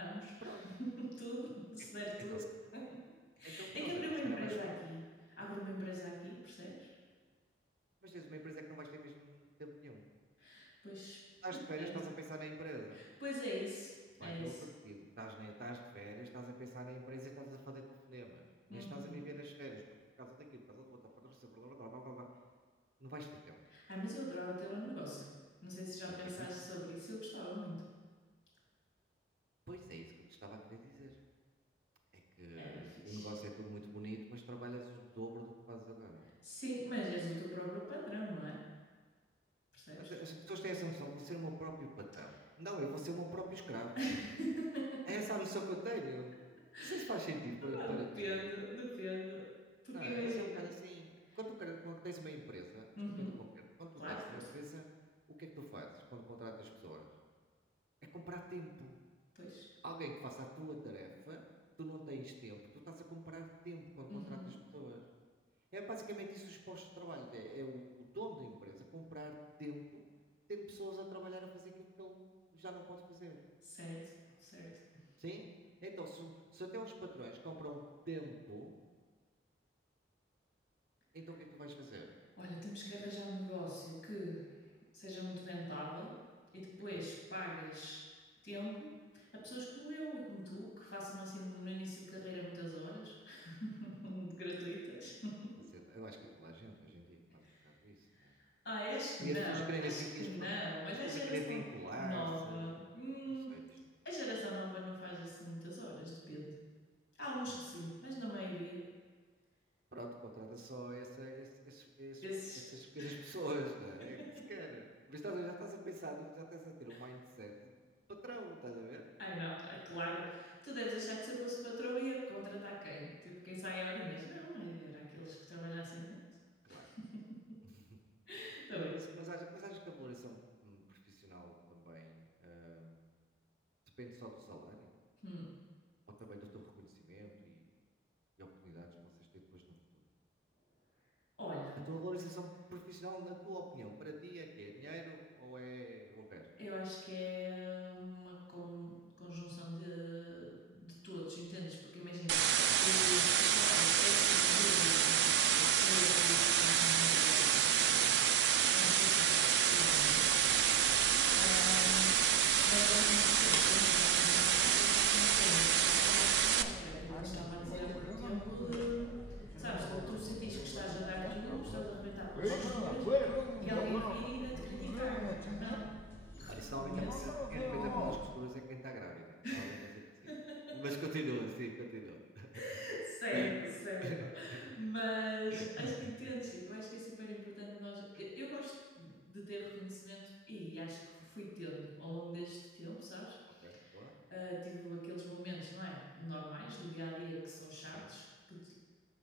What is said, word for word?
Vamos, tudo, se der tudo. É que abri uma empresa aqui. Abro uma empresa aqui, percebes? Mas tens uma empresa que não vais ter mesmo tempo nenhum. Pois. Estás de férias, estás a pensar na empresa. Pois é isso. Vai, é isso. Estás, né, estás de férias, estás a pensar na empresa e estás a fazer telefonema. Nem uhum. estás a viver nas férias. Por causa daquilo, por causa do outro, por causa do outro, blá blá blá blá. Não vais ter tempo. Ah, mas eu adorava ter um negócio. Não sei se já pensaste sobre isso, eu gostava muito. Pois é, isso que eu estava a querer dizer. É que é, o negócio é tudo muito bonito, mas trabalhas o dobro do que fazes agora. Sim, mas és o teu próprio padrão, não é? Percebes? As pessoas têm essa noção de ser o meu próprio patrão. Não, eu vou ser o meu próprio escravo. É essa a noção que eu tenho. Não sei se faz sentido para, para depende, depende. Porque não, é um bocado assim. Quando, tu, quando tens uma empresa, uhum. quando tu claro. tens uma empresa, o que é que tu fazes quando contratas pessoas? É comprar tempo. Pois. Alguém que faça a tua tarefa, tu não tens tempo, tu estás a comprar tempo quando uhum. contratas pessoas. É basicamente isso os postos de trabalho. É, é o, o dono da empresa comprar tempo, ter pessoas a trabalhar a fazer aquilo que ele já não pode fazer. Certo, certo. Sim? Então, se, se até os patrões compram tempo, então o que é que tu vais fazer? Olha, temos que arranjar um negócio que seja muito rentável e depois pagas tempo a pessoas como eu e como tu, que façam assim no início de carreira muitas horas, gratuitas. Eu acho que toda a gente hoje em dia faz isso. Ah, és? Não, acho que não, mas a geração nova, hum, a geração nova não faz assim muitas horas, depende. Há uns que sim, mas na maioria. Pronto, contrata só essa, esse, esse, esse, Esse... essas pequenas pessoas, não é? É que se quer. Mas já estás a pensar, já estás a ter um mindset patrão, estás a ver? Ah não, é claro. Tu deves achar que se eu fosse patrão ia contratar quem? Tipo, quem sai a horinhas? Não, era aqueles que trabalhassem muito. Claro. Mas, mas, acho, mas acho que a valoração profissional também uh, depende só do salário? Hum. Ou também do teu reconhecimento e, e oportunidades que vocês têm depois no futuro? Olha, a tua valorização profissional, na tua opinião, para ti é que é dinheiro ou é o resto? Eu acho que é uma con- conjunção de, de todos, entendes? Porque imagina, sabes, quando tu sentires que estás a dar tudo, estás a arrebentar com as costuras e alguém vir e te criticar, não? Isso não é quem arrebenta com as costuras é quem está grávida. Mas continua, sim, continua. Sei, sei. Mas acho que entendes, eu acho que é super importante nós. Eu gosto de ter reconhecimento e acho que fui tendo ao longo deste tempo, sabes? Okay, claro. Uh, tive aqueles momentos, não é? Normais, do dia a dia que são chatos. Que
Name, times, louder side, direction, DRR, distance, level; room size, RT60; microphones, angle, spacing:
voice 1, 0.0-2.4 2.7-3.0 3.4-5.0 5.4-6.9 10.4-11.2 11.8-12.0 12.9-14.6 18.7-19.2 23.7-25.3 25.6-27.8 32.5-33.3 36.4-38.6 39.7-40.0 44.0-45.0 46.7-47.1 47.6-49.5 49.8-50.7 53.0-53.3 54.0-54.2 59.3-59.7 64.1-64.5 73.6-74.1 74.4-74.7 82.4-84.5 84.9-86.1 86.5-88.0 88.4-95.7 96.2-96.3 97.4-97.6 98.2-98.3 98.6-101.6 102.0-103.6 104.0-106.5 107.2-108.8 112.2-112.7 113.0-113.2 114.2-114.5 116.9-117.0 119.2-126.2 126.7-127.6 128.3-128.9 135.2-135.5 141.4-141.9 146.6-160.2 161.3-175.9 176.4-176.5 176.8-177.1 179.4-179.9 180.3-180.8 182.5-194.0 194.3-198.7, equal, 75° left, -4 dB, 2.6 m, -43 dB
voice 2, 3.4-3.9 4.2-4.6 8.0-10.0 11.4-13.0 14.2-19.8 20.2-22.3 23.0-23.6 26.1-26.5 29.7-30.1 30.4-31.1 32.4-36.3 40.0-43.9 45.1-46.3 46.8-48.4 49.9-52.9 53.2-53.5 53.8-54.9 55.4-57.1 58.1-58.9 59.8-61.4 61.8-65.0 65.7-69.3 69.6-70.1 70.5-71.7 72.0-72.2 72.5-73.4 75.2-75.5 75.8-78.8 81.1-82.1 86.9-87.0 95.9-98.3 99.2-100.5 100.9-102.7 103.5-103.8 107.5-107.6 109.9-112.2 112.7-114.2 114.5-117.7 118.1-119.0 126.6-126.9 127.6-128.0 128.7-133.1 134.0-134.9 136.2-137.6 138.4-138.9 139.5-139.7 141.9-146.5 153.0-153.3 171.7-171.9 173.7-173.8 176.5-179.8 180.2-180.3 180.7-182.6 183.3-183.5 184.0-184.6 185.5-186.1 191.2-191.3 193.6-194.2 197.9-198.2, right 1 dB, 55° right, 1 dB, 0.9 m, -46 dB
sound 1, 152.3-166.6, right 9 dB, 70° right, 0.4 m, -28 dB
sound 2, 159.8-178.3, left 1 dB, 15° left, 0.6 m, -42 dB
6.4 x 5.2 x 5.7 m, 1.5 s
head